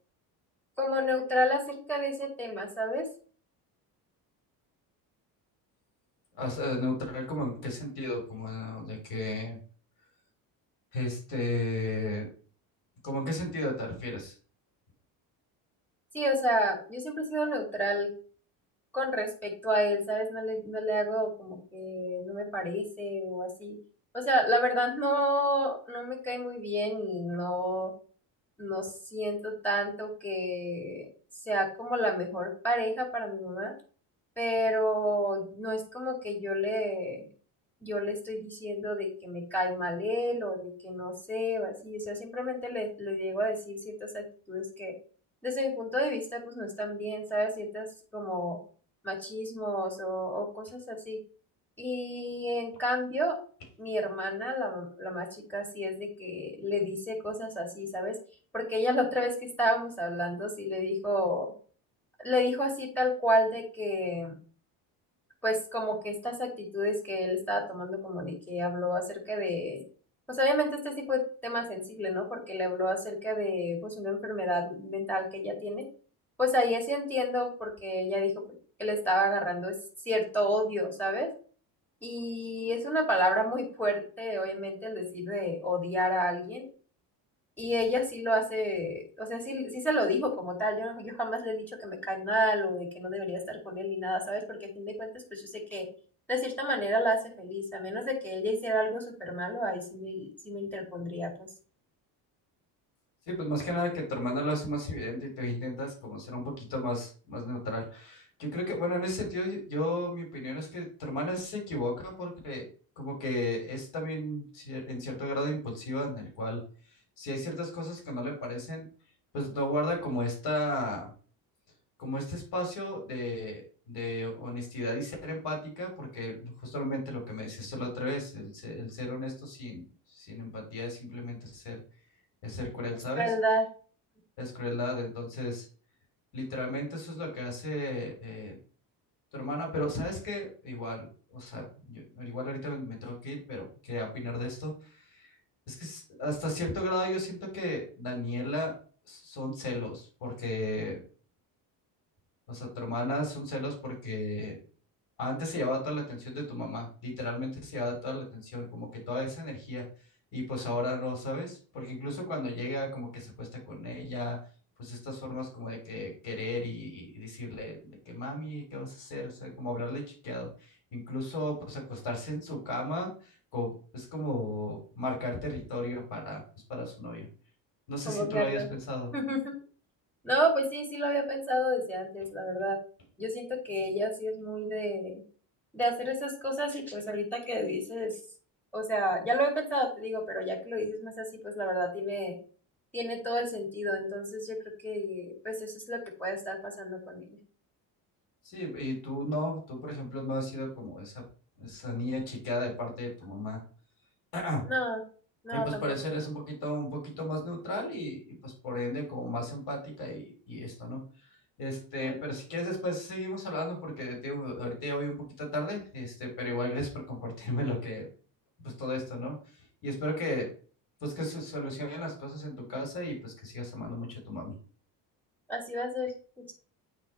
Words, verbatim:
como neutral acerca de ese tema, ¿sabes? O sea, neutral, ¿como en qué sentido? Como de que, este, ¿cómo en qué sentido te refieres? Sí, o sea, yo siempre he sido neutral con respecto a él, ¿sabes? No le, no le hago como que no me parece o así. O sea, la verdad no, no me cae muy bien y no, no siento tanto que sea como la mejor pareja para mi mamá, pero no es como que yo le, yo le estoy diciendo de que me cae mal él o de que no sé o así. O sea, simplemente le, le llego a decir ciertas actitudes que desde mi punto de vista pues no están bien, ¿sabes? Ciertas como machismos o, o cosas así. Y en cambio, mi hermana, la, la más chica, sí es de que le dice cosas así, ¿sabes? Porque ella la otra vez que estábamos hablando, sí le dijo, le dijo así tal cual de que, pues como que estas actitudes que él estaba tomando, como de que habló acerca de, pues obviamente este sí fue tema sensible, ¿no? Porque le habló acerca de, pues una enfermedad mental que ella tiene. Pues ahí sí entiendo porque ella dijo que le estaba agarrando cierto odio, ¿sabes? Y es una palabra muy fuerte, obviamente, el decir de odiar a alguien. Y ella sí lo hace, o sea, sí, sí se lo dijo como tal. Yo, yo jamás le he dicho que me cae mal o de que no debería estar con él ni nada, ¿sabes? Porque a fin de cuentas, pues yo sé que de cierta manera la hace feliz. A menos de que ella hiciera algo súper malo, ahí sí me, sí me interpondría, pues. Sí, pues más que nada que tu hermana lo hace más evidente y tú intentas como ser un poquito más, más neutral. Yo creo que, bueno, en ese sentido, yo, yo- mi opinión es que tu hermana se equivoca porque como que es también cier- en cierto grado impulsiva en el cual si hay ciertas cosas que no le parecen, pues no guarda como esta, como este espacio de, de honestidad y ser empática, porque justamente lo que me decías tú la otra vez, el, ser el ser honesto sin, sin empatía es simplemente ser, es ser cruel, ¿sabes? ¿Verdad? Es crueldad. Entonces, literalmente eso es lo que hace eh, tu hermana, pero sabes que igual, o sea, yo- igual ahorita me me tengo que ir, pero quería opinar de esto. Es que s- hasta cierto grado yo siento que Daniela son celos, porque, o sea, tu hermana son celos porque antes se llevaba toda la atención de tu mamá, literalmente se llevaba toda la atención, como que toda esa energía, y pues ahora no, ¿sabes? Porque incluso cuando llega, como que se acuesta con ella, pues estas formas como de que querer y, y decirle de que mami, ¿qué vas a hacer? O sea, como hablarle chiqueado, incluso pues acostarse en su cama, co- es como marcar territorio para, pues, para su novio. No sé si Como tú lo hayas gato. pensado. No, pues sí, sí lo había pensado desde antes, la verdad. Yo siento que ella sí es muy de, de hacer esas cosas y pues ahorita que dices, o sea, ya lo he pensado, te digo, pero ya que lo dices más así, pues la verdad tiene, tiene todo el sentido. Entonces yo creo que pues eso es lo que puede estar pasando con ella. Sí, y tú no, tú por ejemplo no has sido como esa, esa niña chiqueada de parte de tu mamá. No, Y no, pues tampoco. parecer es un poquito, un poquito más neutral y, y, pues por ende como más empática y, y esto, ¿no? Este, pero si quieres después seguimos hablando porque te digo, ahorita ya voy un poquito tarde, este, pero igual gracias por compartirme lo que, pues todo esto, ¿no? Y espero que, pues que se solucionen las cosas en tu casa y pues que sigas amando mucho a tu mami. Así va a ser.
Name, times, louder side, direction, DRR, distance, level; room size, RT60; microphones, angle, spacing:
voice 1, 0.8-3.1 16.1-18.1 18.9-23.8 24.1-27.9 28.6-31.1 31.5-33.7 34.4-37.3 37.8-44.9 45.4-47.9 48.1-48.6 49.0-51.2 51.8-53.4 53.8-58.2 58.5-61.5 62.2-64.4 65.4-69.8 70.3-75.8 76.4-78.3 78.8-79.8 80.1-81.3 82.0-86.7 87.6-95.9 96.3-101.5 133.2-133.6 178.1-178.7 179.1-179.5 180.2-182.8 183.2-185.2 185.7-188.2 188.7-192.4 192.9-194.6 194.8-197.4 204.6-205.0 205.4-205.8 212.0-212.1 225.5-226.5, equal, 5° left, 0 dB, 2.8 m, -30 dB
voice 2, 6.4-9.6 10.9-12.3 13.0-14.3 103.3-112.7 113.0-116.6 117.2-118.9 119.3-121.1 122.0-131.8 132.4-133.3 134.4-135.7 136.3-138.6 139.3-145.3 145.7-148.7 149.1-151.0 152.5-154.6 155.2-159.9 160.3-164.4 164.8-176.4 176.7-177.3 177.9-179.1 198.4-201.2 201.6-203.6 204.3-204.7 205.5-211.3 211.6-218.1 218.6-219.5 219.8-220.5 221.0-224.6, left 1 dB, 70° left, 2 dB, 3.7 m, -34 dB
8.5 x 4.3 x 4.4 m, 0.40 s
cardioid pair, 140°, 40 cm